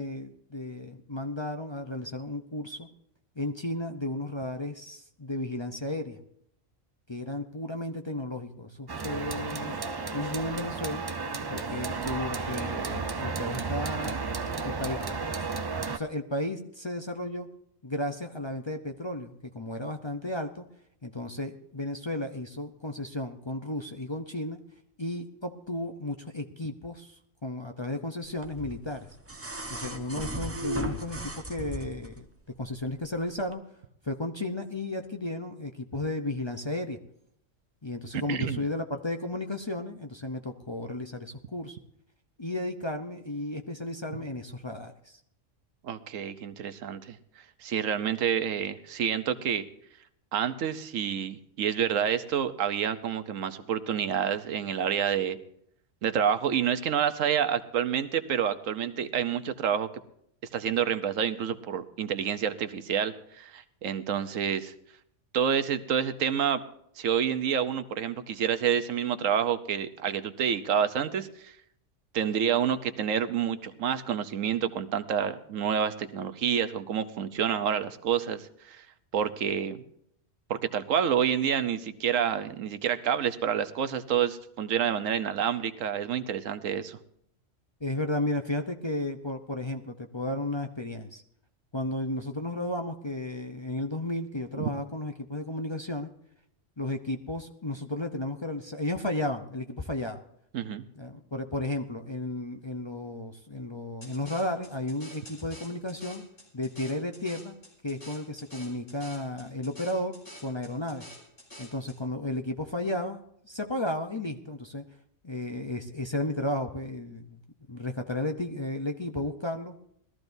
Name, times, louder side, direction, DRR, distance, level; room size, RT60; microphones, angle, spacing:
voice 1, 0.0-2.9 3.4-6.2 7.1-9.8 10.1-11.1 11.5-14.2 14.6-15.0 15.9-17.5 17.8-20.6 21.0-24.6 25.0-29.1 29.7-32.3 32.6-33.6 34.0-37.0 37.8-41.8 42.4-45.2 87.8-91.2 91.7-96.1 96.8-100.2 101.0-106.2 106.5-107.6 107.8-110.1 110.4-111.1 111.6-114.8 115.2-117.4 117.7-119.7, left 1 dB, 25° left, 4 dB, 0.7 m, -33 dB
sound 1, 8.9-16.0, right 4 dB, 40° right, 0.3 m, -33 dB
sound 2, 28.4-32.2 33.5-33.6, right 1 dB, 15° right, 0.8 m, -36 dB
voice 2, 38.1-38.6 45.8-47.2 47.6-49.6 50.3-55.4 56.0-59.9 60.5-64.7 65.3-66.6 67.0-71.5 72.1-78.8 79.1-79.8 80.5-87.0 94.6-94.7 100.5-100.8, right 8 dB, 85° right, 11 dB, 1.2 m, -28 dB
sound 3, 104.0-112.0, equal, 70° left, 5.2 m, -48 dB
20.5 x 14.0 x 2.7 m, 0.71 s
omnidirectional pair, 1.3 m